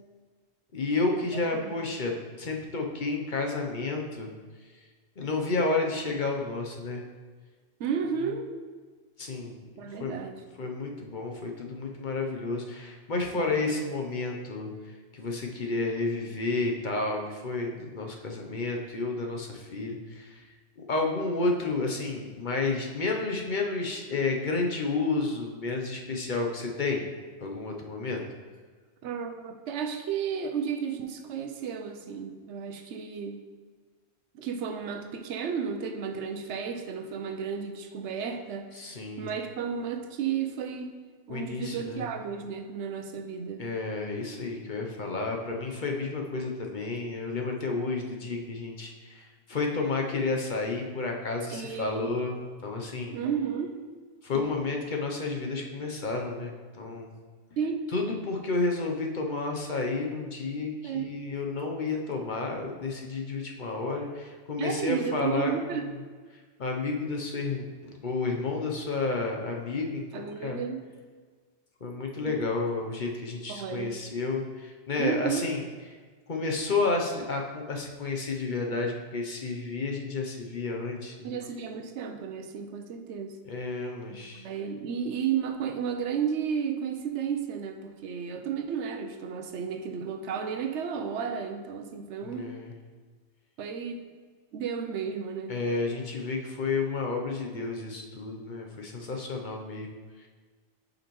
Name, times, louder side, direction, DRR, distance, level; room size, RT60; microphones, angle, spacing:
voice 1, 0.7-4.3 5.2-7.0 9.2-9.6 10.0-10.2 10.6-14.7 15.1-20.5 20.8-27.0 27.4-28.2 38.7-39.3 41.3-42.0 43.6-53.1 54.2-57.1 57.9-65.8 66.6-70.6 71.8-75.6 76.3-81.3 83.4-84.5 92.2-92.7 95.5-99.9, left 3 dB, 50° left, 1 dB, 0.8 m, -31 dB
voice 2, 7.8-8.5 9.8-10.4 13.3-13.6 29.0-33.4 34.3-41.0 41.3-43.6 51.5-52.1 53.1-53.8 57.6-57.8 60.8-61.0 64.6-65.8 70.1-70.8 73.5-73.9 75.0-75.4 81.2-83.4 84.1-92.6 93.6-94.1 94.5-95.5, right 7 dB, 85° right, 5 dB, 0.9 m, -33 dB
7.1 x 5.2 x 3.0 m, 1.5 s
omnidirectional pair, 1.2 m